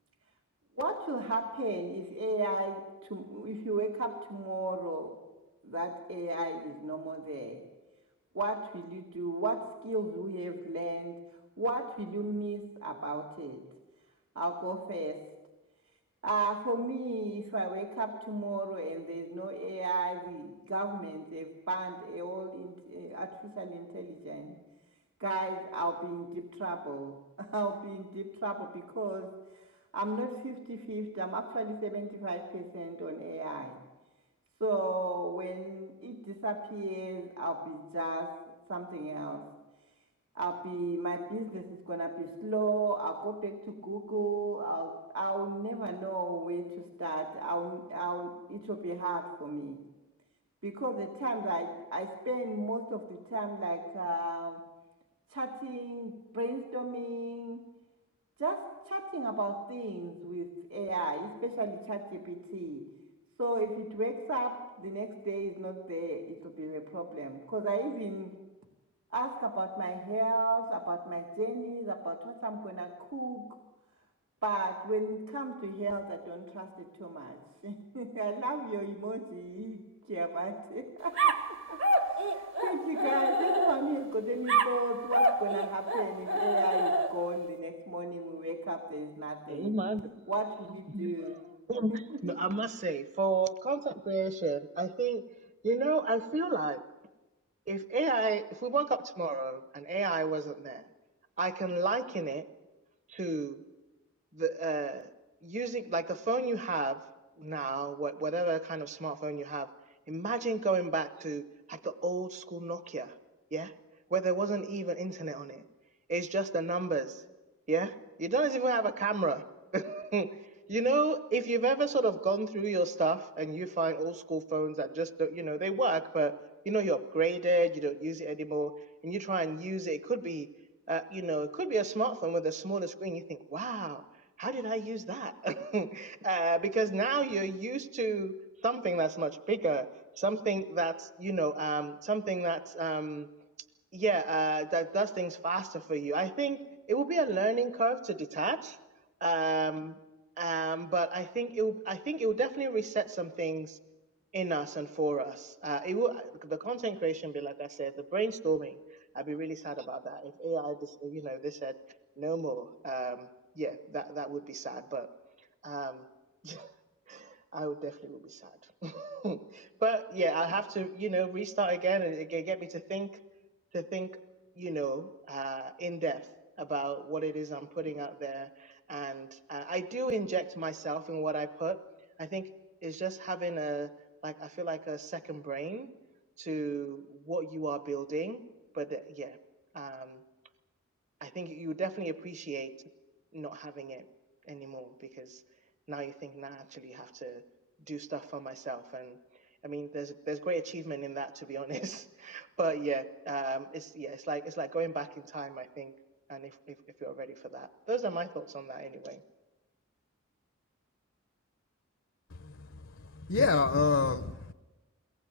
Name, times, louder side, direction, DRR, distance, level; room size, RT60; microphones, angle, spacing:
voice 1, 0.8-2.8 3.1-5.1 5.6-7.6 8.3-11.2 11.6-13.6 14.4-15.2 16.2-24.5 25.2-29.3 29.9-33.8 34.6-38.3 38.7-39.4 40.3-49.8 50.6-54.6 55.3-57.6 58.4-58.6 58.9-62.8 63.4-68.3 69.1-73.5 74.4-79.8 80.1-81.8 82.1-89.8 90.3-91.4 91.9-92.4, right 2 dB, 85° right, 0 dB, 2.4 m, -34 dB
sound 1, 81.2-84.0 84.5-87.3, right 2 dB, 65° right, 1.8 m, -28 dB
voice 2, 89.5-90.3 90.9-91.3 91.7-95.2 95.6-96.8 97.7-100.9 101.4-102.4 103.1-103.6 104.3-105.1 105.4-107.0 107.4-109.7 110.1-111.4 111.7-113.1 113.5-113.7 114.1-115.6 116.1-117.2 117.7-119.4 119.7-120.3 120.7-126.3 126.6-128.7 129.0-130.5 130.9-134.0 134.4-138.3 138.6-139.9 140.2-143.3 143.9-146.6 146.9-148.8 149.2-149.9 150.4-153.8 154.3-158.8 159.1-161.7 162.2-163.3 163.6-165.1 165.6-166.0 166.4-166.7 167.1-168.6 168.8-173.1 173.7-174.1 174.6-176.2 176.6-181.8 182.2-182.5 182.8-183.9 184.2-185.9 186.4-188.4 188.7-189.4 189.7-190.2 191.2-192.7 193.3-194.0 194.5-195.4 195.9-197.4 197.9-199.1 199.6-205.9 206.3-206.8 207.0-209.2, right 3 dB, 35° right, 13 dB, 0.9 m, -32 dB
voice 3, 213.3-214.5, left 4 dB, 65° left, 7 dB, 0.8 m, -26 dB
22.5 x 18.5 x 9.4 m, 1.1 s
head